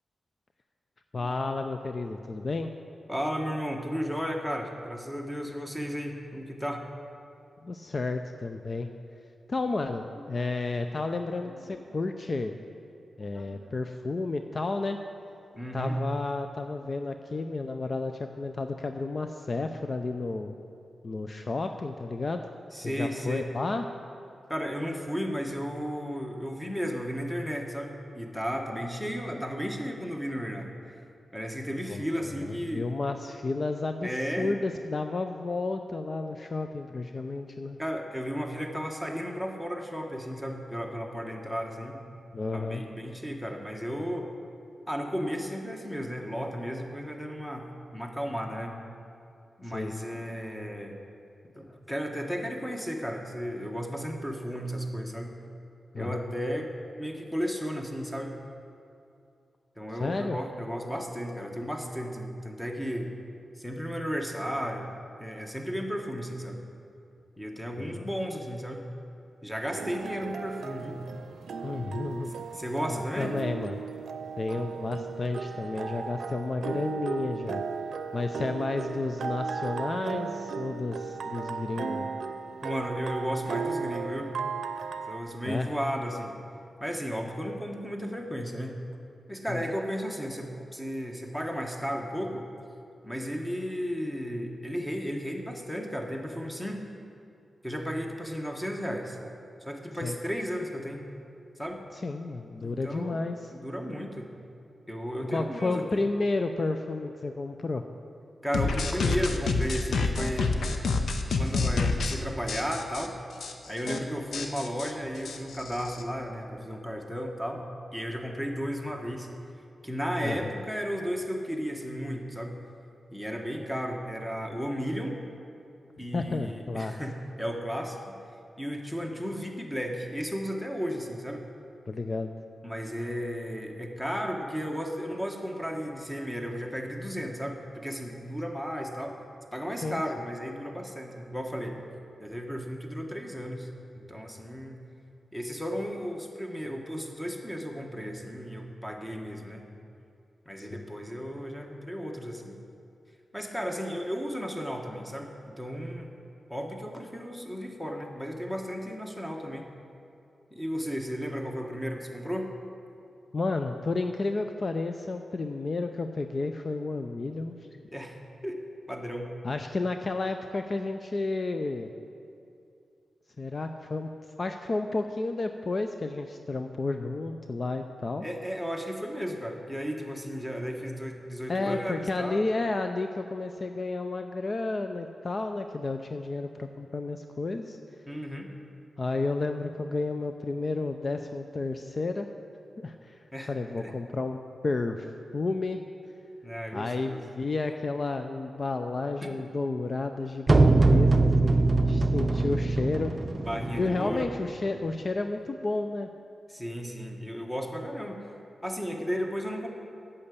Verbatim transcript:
Fala, meu querido, tudo bem? Fala, meu irmão, tudo jóia, cara? Graças a Deus e vocês aí, como que tá? Tudo certo também. Então, mano, é, tava lembrando que você curte é, perfume e tal, né? Uhum. Tava, tava vendo aqui, minha namorada tinha comentado que abriu uma Sephora ali no, no shopping, tá ligado? Você já Sei, foi sei. lá? Cara, eu não fui, mas eu, eu vi mesmo, eu vi na internet, sabe? E tá, tá bem cheio, lá, tava bem cheio quando eu vi, na verdade. Parece que teve Pô, fila, assim, eu vi que... umas filas É... absurdas que dava a volta lá no shopping, praticamente, né? Cara, eu vi uma fila que tava saindo pra fora do shopping, assim, sabe? Pela, pela porta da entrada, assim. Tá Aham. bem, bem cheio, cara. Mas eu... Ah, no começo sempre é assim mesmo, né? Lota mesmo, depois vai dando uma, uma acalmada, né? Mas Sim. é... Quero, até até quero conhecer, cara. Você- Eu gosto bastante de perfume, essas coisas, sabe? Eu Aham. até meio que coleciono, assim, sabe? Então eu, eu, Sério? go- eu gosto bastante, cara. Eu tenho bastante. Tanto é que sempre no meu aniversário, é, sempre ganho perfume, assim, sabe? E eu tenho alguns Sim. bons, assim, sabe? Já gastei dinheiro com perfume, viu? Você gosta também? Também, mano. Tenho bastante também, já gastei uma graninha já. Mas você é mais dos nacionais ou dos, dos gringos? Mano, eu, eu gosto mais dos gringos, viu? Sou, sou meio É? enjoado, assim. Mas assim, óbvio que eu não compro com muita frequência, né? Mas, cara, é que eu penso assim, você, você, você paga mais caro um pouco, mas ele, ele, rende, ele rende bastante, cara. Tem perfume sim, que eu já paguei, tipo assim, novecentos reais. Só que, tipo, faz Sim. três anos que eu tenho, sabe? Sim, dura Então, demais. dura muito. Eu, eu tenho Qual que foi alguns o aqui. primeiro perfume que você comprou? Cara, o primeiro que eu comprei, assim, foi quando eu fui trabalhar e tal. Aí eu lembro que eu fui numa loja, aí eu fiz um cadastro lá, né, pra fazer um cartão e tal. E aí eu já comprei dois uma vez. Que na época Aham. eram os dois que eu queria, assim, muito, sabe? E era bem caro. Era o Omilion e Clássico, é o clássico. E o dois and dois V I P Black. Esse eu uso até hoje, assim, sabe? tô ligado. Mas é, é caro porque eu, gosto, eu não gosto de comprar de, de cem mililitros, eu já pego de duzentos, sabe? Porque assim, dura mais e tal. Você paga mais Sim, caro, sim. mas aí dura bastante, né? Igual eu falei, já teve perfume que durou três anos. Então, assim, esses foram os primeiros, os dois primeiros que eu comprei, assim, e eu paguei mesmo, né? Mas aí Sim. depois eu já comprei outros, assim. Mas, cara, assim, eu, eu uso nacional também, sabe? Então, óbvio que eu prefiro os, os de fora, né? Mas eu tenho bastante nacional também. E você, você lembra qual foi o primeiro que você comprou? Mano, por incrível que pareça, o primeiro que eu peguei foi o One. Padrão. Acho que naquela época que a gente. Será que foi? um- Acho que foi um pouquinho depois que a gente trampou junto lá e É, tal. é, eu acho que foi mesmo, cara. E aí, tipo assim, já daí fiz dois- dezoito É, anos porque e ali tal. é ali que eu comecei a ganhar uma grana e tal, né? Que daí eu tinha dinheiro pra comprar minhas coisas. Uhum. Aí eu lembro que eu ganhei o meu primeiro décimo terceiro. Falei, vou comprar um perfume. É, Aí gostoso. vi aquela embalagem dourada gigantesca, assim, senti o cheiro. Barrinha E de realmente o ouro. cheiro, o cheiro é muito bom, né? Sim, sim. Eu, eu gosto pra caramba. Assim, é que daí depois eu não comprei.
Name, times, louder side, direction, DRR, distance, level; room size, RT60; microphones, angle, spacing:
voice 1, 1.1-2.7 7.6-8.9 9.5-12.5 13.2-15.0 15.7-20.5 21.0-22.4 22.8-23.8 31.9-32.0 32.4-34.1 34.4-37.8 42.3-42.8 49.6-49.9 55.9-56.2 60.0-60.4 67.8-68.1 71.6-72.3 72.9-73.8 74.4-77.6 78.1-82.1 85.5-85.7 89.5-89.7 100.0-100.2 101.9-103.4 105.3-107.8 120.2-120.5 126.1-126.9 131.9-132.3 139.8-140.0 150.6-150.8 163.3-167.8 169.4-171.9 173.4-174.1 174.4-178.2 181.5-187.8 189.0-192.3 192.8-193.2 193.5-195.1 195.3-195.8 196.7-201.5 201.9-203.1 203.7-206.1, left 3 dB, 45° left, 6 dB, 0.5 m, -31 dB
voice 2, 3.1-6.8 11.4-12.0 13.2-13.7 15.5-16.0 22.7-23.5 24.5-30.7 31.3-32.8 34.0-34.5 37.8-42.0 42.5-44.3 44.9-47.7 47.9-48.8 49.6-50.9 51.4-55.3 55.9-56.7 57.0-58.3 59.8-63.2 63.6-64.9 65.2-66.6 67.4-68.8 69.4-71.0 72.5-73.3 82.6-84.3 85.1-86.3 86.8-88.8 89.3-92.5 93.0-96.8 97.6-99.2 99.6-101.0 101.6-101.8 102.6-103.2 103.5-104.3 104.9-106.0 108.4-110.6 111.4-113.1 113.7-117.7 117.9-119.3 119.8-122.6 123.1-125.2 126.0-128.0 128.6-131.4 132.6-139.2 139.5-141.8 142.2-143.7 144.1-144.8 145.3-149.6 150.4-152.6 153.3-156.1 156.5-159.6 160.5-162.5 167.9-168.2 168.4-168.6 168.9-169.3 178.2-182.4 188.1-188.5 193.3-193.5 193.8-193.9 196.4-197.2 199.2-199.5 203.4-204.3 206.5-208.2 208.6-209.7, equal, 10° left, 2 dB, 1.3 m, -34 dB
sound 1, 69.6-85.2, right 5 dB, 85° right, 0.6 m, -36 dB
sound 2, 108.5-112.2 112.5-113.1 113.4-113.5 113.8-114.0 114.3-116.0, left 3 dB, 85° left, 0.7 m, -28 dB
sound 3, 200.5-204.5, right 2 dB, 35° right, 0.6 m, -23 dB
8.5 x 7.0 x 8.4 m, 2.6 s
cardioid pair, 80°, 0 cm